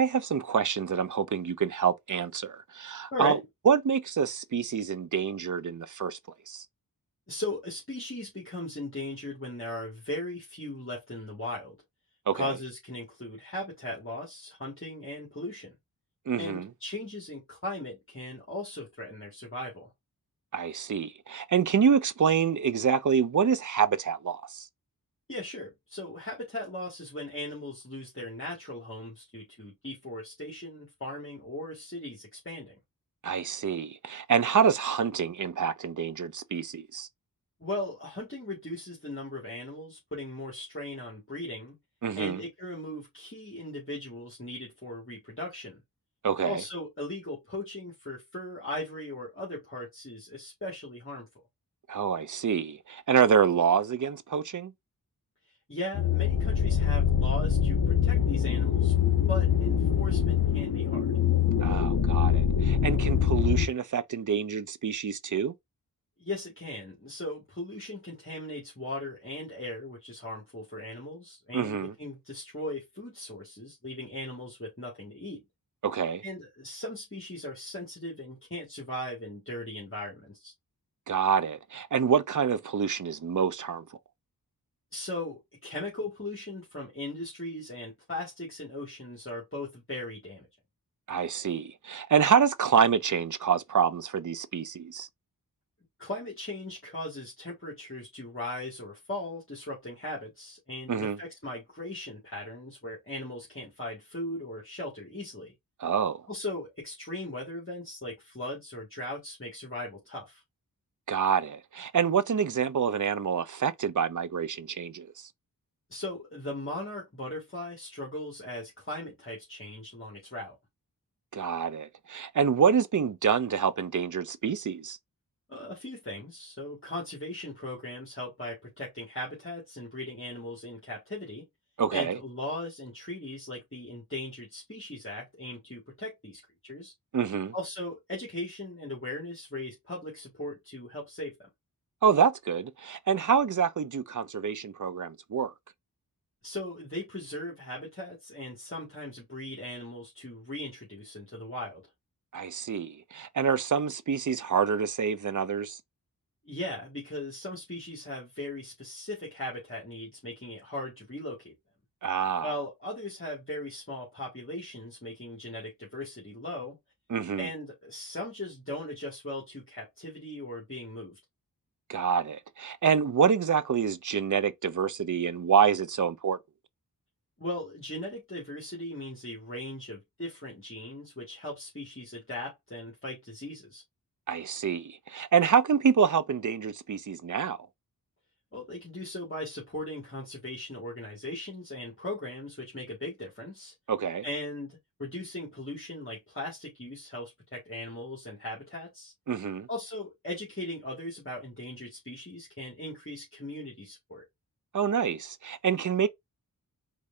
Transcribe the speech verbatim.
I have some questions that I'm hoping you can help answer. All Uh, right. what makes a species endangered in the first place? So a species becomes endangered when there are very few left in the wild. Okay. Causes can include habitat loss, hunting, and pollution. And Mm-hmm. changes in climate can also threaten their survival. I see. And can you explain exactly what is habitat loss? Yeah, sure. So habitat loss is when animals lose their natural homes due to deforestation, farming, or cities expanding. I see. And how does hunting impact endangered species? Well, hunting reduces the number of animals, putting more strain on breeding, and Mm-hmm. it can remove key individuals needed for reproduction. Okay. Also, illegal poaching for fur, ivory, or other parts is especially harmful. Oh, I see. And are there laws against poaching? Yeah, many countries have laws to protect these animals, but enforcement can be hard. Oh, got it. And can pollution affect endangered species too? Yes, it can. So, pollution contaminates water and air, which is harmful for animals, and it Mm-hmm. can destroy food sources, leaving animals with nothing to eat. Okay. And some species are sensitive and can't survive in dirty environments. Got it. And what kind of pollution is most harmful? So, chemical pollution from industries and plastics in oceans are both very damaging. I see. And how does climate change cause problems for these species? Climate change causes temperatures to rise or fall, disrupting habits, and it Hmm. affects migration patterns where animals can't find food or shelter easily. Oh, Also, extreme weather events like floods or droughts make survival tough. got it. And what's an example of an animal affected by migration changes? So, the monarch butterfly struggles as climate types change along its route. Got it. And what is being done to help endangered species? Uh, A few things. So, conservation programs help by protecting habitats and breeding animals in captivity, and Okay. laws and treaties like the Endangered Species Act aim to protect these creatures. Hmm. Also, education and awareness raise public support to help save them. Oh, that's good. And how exactly do conservation programs work? So, they preserve habitats and sometimes breed animals to reintroduce into the wild. I see. And are some species harder to save than others? Yeah, because some species have very specific habitat needs, making it hard to relocate them. Ah. While others have very small populations, making genetic diversity low, Hmm. and some just don't adjust well to captivity or being moved. Got it. And what exactly is genetic diversity and why is it so important? Well, genetic diversity means a range of different genes, which helps species adapt and fight diseases. I see. And how can people help endangered species now? Well, they can do so by supporting conservation organizations and programs which make a big difference. Okay. And reducing pollution like plastic use helps protect animals and habitats. Mm-hmm. Also, educating others about endangered species can increase community support. Oh, nice. And can make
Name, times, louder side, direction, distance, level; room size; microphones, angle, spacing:
voice 1, 0.0-3.4 3.7-6.2 6.5-6.6 12.3-12.6 16.3-16.7 20.5-24.7 33.2-37.1 42.0-42.4 46.2-46.6 51.9-54.7 61.6-65.5 71.5-71.9 75.8-76.2 81.1-83.8 91.1-95.1 100.9-101.2 105.8-106.2 111.1-115.1 121.3-125.0 131.8-132.2 137.1-137.5 142.0-145.5 152.3-155.8 162.0-162.5 167.1-167.5 171.9-176.4 184.3-187.6 193.9-194.2 199.3-199.7 204.7-206.1, right 7 dB, 55° right, 0.5 m, -26 dB
voice 2, 3.1-3.4 7.3-11.8 12.3-15.7 16.4-19.9 25.3-32.8 37.6-41.8 42.1-45.8 46.4-51.3 55.7-58.9 59.3-61.2 66.2-75.5 76.2-80.5 84.9-90.5 96.0-105.5 106.3-110.4 115.9-120.6 125.5-131.5 131.9-136.9 137.5-141.5 146.4-151.8 156.4-161.5 162.4-166.8 167.4-171.2 177.4-183.8 188.5-193.7 194.2-199.1 199.7-204.2, left 1 dB, 35° left, 2.2 m, -38 dB
sound 1, 55.9-63.7, left 8 dB, 70° left, 0.7 m, -24 dB
4.9 x 3.1 x 2.7 m
wide cardioid pair, 60°, 38 cm